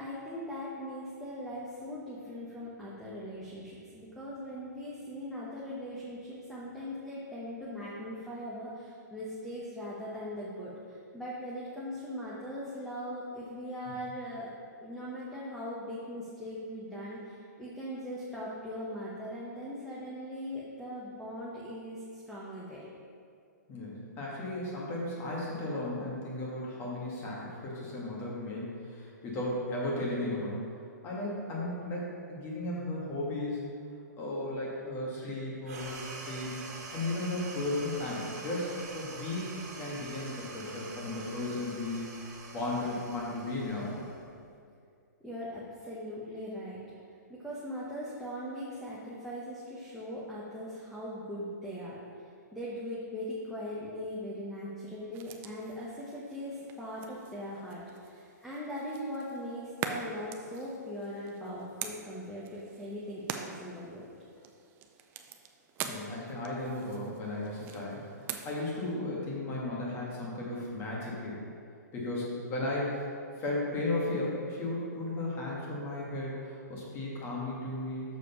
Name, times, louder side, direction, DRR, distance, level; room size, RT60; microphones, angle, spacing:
voice 1, 0.0-14.5 14.8-22.8 45.2-46.8 47.3-52.0 52.5-64.1, equal, ahead, -8 dB, 0.9 m, -40 dB
voice 2, 23.7-30.7 31.0-33.7 34.2-36.6 36.9-39.5 39.8-42.1 42.5-44.1 65.8-71.4 71.9-73.0 73.4-78.0, left 2 dB, 25° left, -4 dB, 1.9 m, -35 dB
sound 1, 35.6-44.5, right 3 dB, 55° right, 1.6 m, -45 dB
sound 2, 55.1-69.0, right 7 dB, 25° right, 0.4 m, -44 dB
6.6 x 4.9 x 5.6 m, 2.3 s
hypercardioid pair, 145°, 10 cm